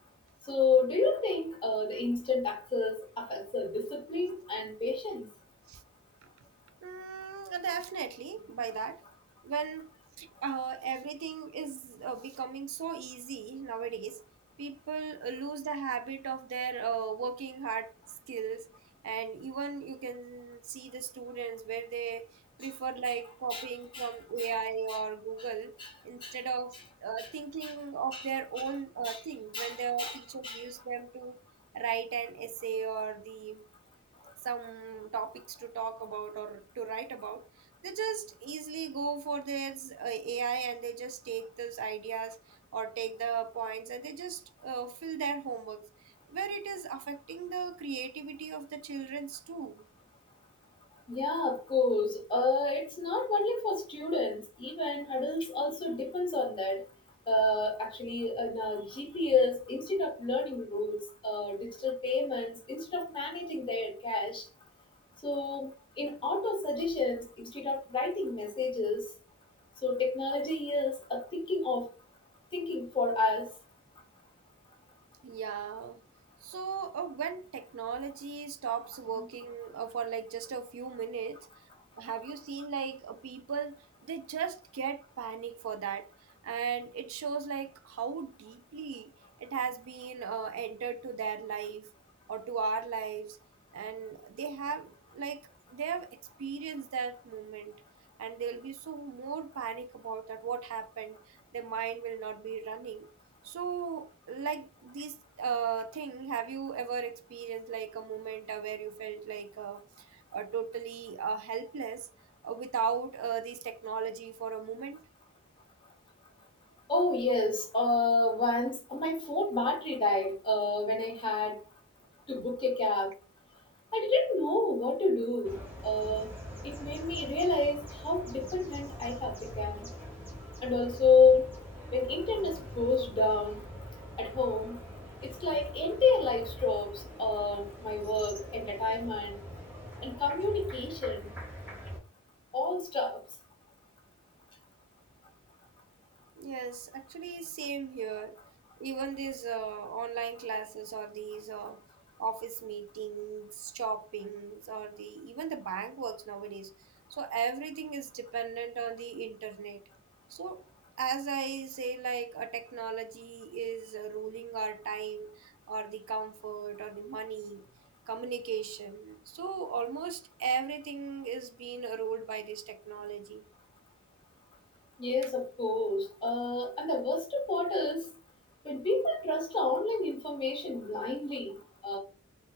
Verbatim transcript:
So, do you think uh, the instant access affects uh, discipline and patience? Mm, definitely, by that. When uh, everything is uh, becoming so easy nowadays, people uh, lose the habit of their uh, working hard skills. And even you can see the students where they prefer like copying from A I or Google instead of uh, thinking of their own uh, thing when the teacher gives them to write an essay or the some topics to talk about or to write about, they just easily go for their uh, A I, and they just take those ideas or take the points, and they just uh, fill their homeworks, where it is affecting the creativity of the children's too. Yeah, of course. Uh, it's not only for students, even adults also depends on that. Uh, actually, in uh, G P S, instead of learning rules, uh, digital payments, instead of managing their cash. So, in auto suggestions, instead of writing messages, so technology is a thinking of thinking for us. Yeah. So uh, when technology stops working uh, for like just a few minutes, have you seen like uh, people, they just get panic for that, and it shows like how deeply it has been uh, entered to their life or to our lives, and they have like they have experienced that moment, and they'll be so more panic about that what happened. Their mind will not be running. So, like this uh, thing, have you ever experienced like a moment uh, where you felt like uh, uh, totally uh, helpless uh, without uh, this technology for a moment? Oh yes, uh, once my phone battery died uh, when I had to book a cab. I didn't know what to do. Uh, it made me realize how dependent I have become. And also, when internet goes down at home, it's like entire life stops. Uh, my work, entertainment, and communication all stops. Yes, actually, same here. Even these uh, online classes or these uh, office meetings, shoppings, or the even the bank works nowadays. So everything is dependent on the internet. So as I say, like a technology is uh, ruling our time, or the comfort, or the money, communication. So almost everything is being ruled by this technology. Yes, of course. Uh, and the worst part is when people trust online information blindly. Uh,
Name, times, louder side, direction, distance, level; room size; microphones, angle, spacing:
voice 1, 0.4-5.3 23.5-23.6 23.9-24.1 24.4-24.5 24.9-25.0 25.8-25.9 26.2-26.4 27.2-27.3 27.6-27.7 28.1-28.2 29.0-29.2 29.5-30.2 30.4-30.6 51.1-56.8 57.3-64.5 65.2-69.1 69.8-71.9 72.5-73.5 79.2-79.3 116.9-121.6 122.3-123.1 123.9-125.6 125.8-126.3 126.6-129.9 130.6-131.5 131.9-133.6 134.2-134.8 135.2-139.4 140.0-141.3 142.5-143.2 175.0-178.1 178.6-182.0, left 3 dB, 25° left, 0.8 m, -30 dB
voice 2, 6.8-9.0 9.4-9.9 10.2-14.2 14.6-17.9 18.3-18.7 19.0-22.3 22.6-25.7 26.0-26.8 27.0-31.4 31.7-33.6 34.4-37.4 37.8-42.4 42.7-45.8 46.3-49.8 75.2-76.0 76.4-81.5 82.0-86.1 86.4-89.1 89.4-91.9 92.3-93.4 93.7-95.4 95.7-96.1 96.4-97.8 98.2-103.1 103.4-112.1 112.4-115.0 146.4-148.4 148.8-151.8 152.2-156.7 157.1-159.8 160.3-160.6 161.0-167.6 168.1-173.4, right 6 dB, 70° right, 0.4 m, -36 dB
sound 1, 125.4-142.0, equal, 10° right, 0.8 m, -44 dB
2.6 x 2.3 x 3.6 m
head